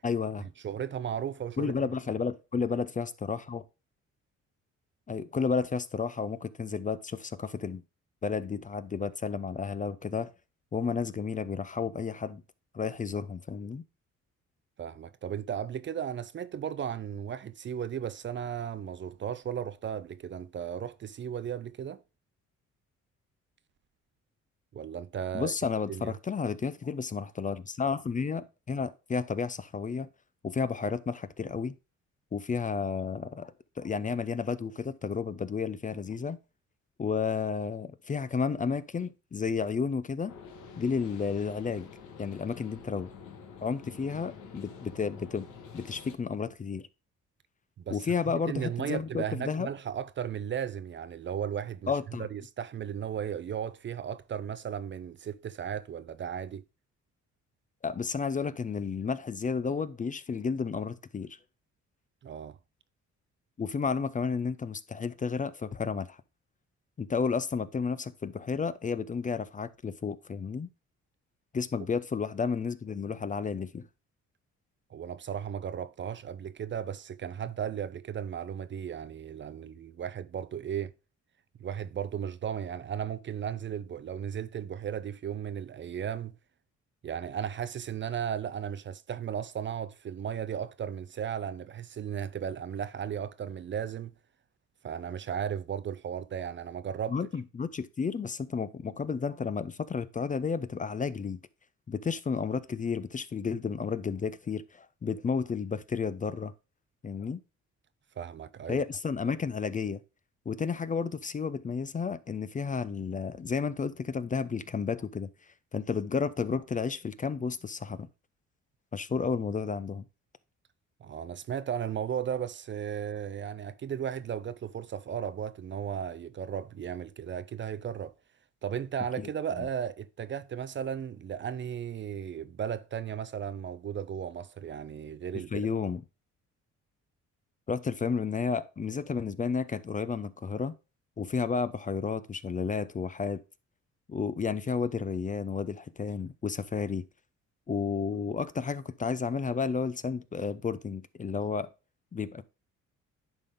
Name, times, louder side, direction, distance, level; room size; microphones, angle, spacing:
voice 1, 0.0-0.5 1.6-3.6 5.1-7.8 8.2-10.3 10.7-12.4 12.7-13.8 25.3-30.1 30.4-31.7 32.3-36.4 37.0-40.3 40.8-41.9 42.2-43.1 43.6-45.5 45.7-46.9 47.9-49.7 51.9-52.3 57.8-61.4 63.6-66.2 67.0-70.7 71.5-73.8 97.1-101.4 101.9-106.5 107.0-107.4 108.7-110.0 110.5-115.3 115.7-118.1 118.9-120.0 129.2-129.3 129.6-129.7 135.3-136.0 137.7-140.7 141.2-143.4 144.1-147.0 147.7-151.7 152.1-152.4, left 5 dB, 25° left, 0.5 m, -32 dB
voice 2, 0.6-1.7 14.8-22.0 24.7-25.5 25.9-26.1 47.8-48.1 48.5-51.9 52.2-56.6 62.2-62.6 74.9-80.9 81.6-86.3 87.0-94.1 94.8-97.1 108.2-108.8 121.0-128.1 128.6-135.7, right 8 dB, 40° right, 0.5 m, -35 dB
sound 1, 40.3-46.1, left 6 dB, 90° left, 1.4 m, -48 dB
10.5 x 3.8 x 3.5 m
cardioid pair, 90°, 30 cm